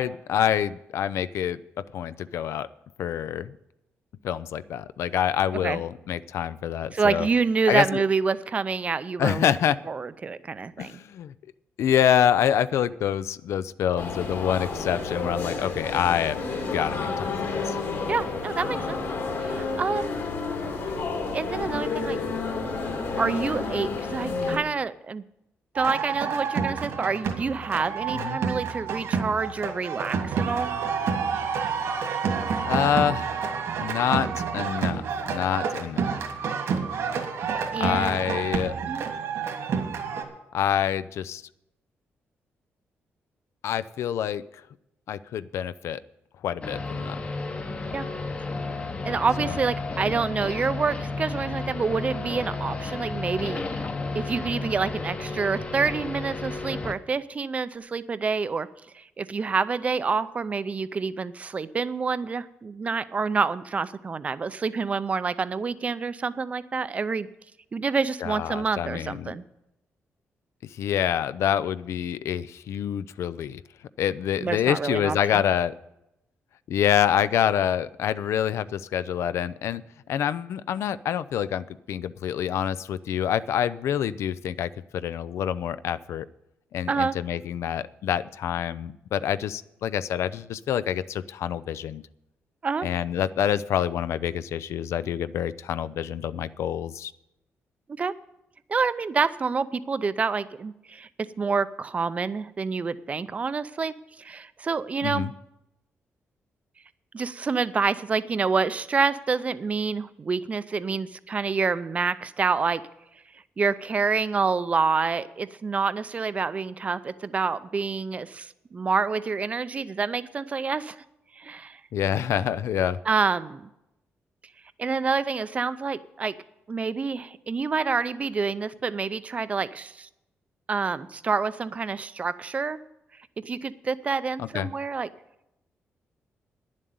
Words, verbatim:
I I make it a point to go out for films like that. Like, I I Okay. will make time for that, So, like, so, you knew I guess that it movie was coming out, you were looking forward to it kinda thing. Yeah, I I feel like those those films are the one exception where I'm like, "Okay, I gotta make time for this." Yeah, no, that makes sense. Um and then another thing, like, are you a 'cause I kinda, um, feel like I know what you're gonna say, but are you do you have any time really to recharge or relax at all? Uh, not enough, not enough. And I mhm. I just I feel like I could benefit quite a bit from that. Yeah. And obviously, like, I don't know your work schedule or anything like that, but would it be an option, like, maybe if you could even get, like, an extra thirty minutes of sleep or fifteen minutes of sleep a day, or if you have a day off where maybe you could even sleep in one d night or not not sleep in one night, but sleep in one more, like, on the weekend or something like that every even if it's just once a Gosh, month I or mean something. Yeah, that would be a huge relief. It the But it's the not really issue an is I option. gotta Yeah, I gotta I'd really have to schedule that in, and and I'm I'm not I don't feel like I'm c being completely honest with you. I I really do think I could put in a little more effort in Uh-huh. into making that that time, but I just like I said, I just feel like I get so tunnel visioned, Uh-huh. and that that is probably one of my biggest issues. I do get very tunnel visioned on my goals. Okay. No, I mean, that's normal, people do that, like, and it's more common than you would think, honestly. So, you know Mhm. just some advice is, like, you know what, stress doesn't mean weakness, it means kinda you're maxed out, like, you're carrying a lot. It's not necessarily about being tough, it's about being smart with your energy. Does that make sense, I guess? Yeah, yeah. Um, and another thing, it sounds like like, maybe and you might already be doing this, but maybe try to, like, s um, start with some kinda structure, if you could fit that in Okay. somewhere, like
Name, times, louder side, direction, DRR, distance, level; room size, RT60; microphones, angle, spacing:
voice 1, 0.0-1.6 1.9-2.7 3.0-3.6 4.2-7.3 7.7-8.0 9.2-9.8 10.8-11.3 11.8-16.4 16.7-17.8 28.1-28.4 32.6-36.1 37.8-38.7 40.5-41.4 43.6-44.6 45.1-46.0 46.4-47.2 49.4-49.6 68.2-69.3 70.7-73.6 74.0-75.7 76.7-86.3 86.7-92.0 92.8-97.1 105.0-105.3 121.9-123.0 134.4-134.7, left 9 dB, 85° left, 16 dB, 0.5 m, -26 dB
voice 2, 6.9-9.5 9.9-11.0 18.1-19.0 19.4-20.2 21.3-22.2 23.2-25.2 25.7-30.8 37.7-38.2 38.9-39.0 47.9-48.1 49.0-53.8 54.1-58.7 58.9-67.3 67.7-69.4 74.4-75.4 86.9-87.2 92.6-92.9 97.9-98.1 98.7-105.3 107.1-112.8 113.3-121.0 121.3-121.8 123.1-123.7 124.8-126.4 126.7-130.1 130.7-132.8 133.4-135.1, right 4 dB, 30° right, 15 dB, 0.5 m, -27 dB
sound 1, 14.0-24.6, left 4 dB, 60° left, 2.2 m, -30 dB
sound 2, 25.7-40.2, right 6 dB, 75° right, 2.0 m, -29 dB
sound 3, 46.6-56.9, left 3 dB, 25° left, 0.8 m, -32 dB
10.5 x 7.4 x 9.4 m, 0.88 s
wide cardioid pair, 145°, 5 cm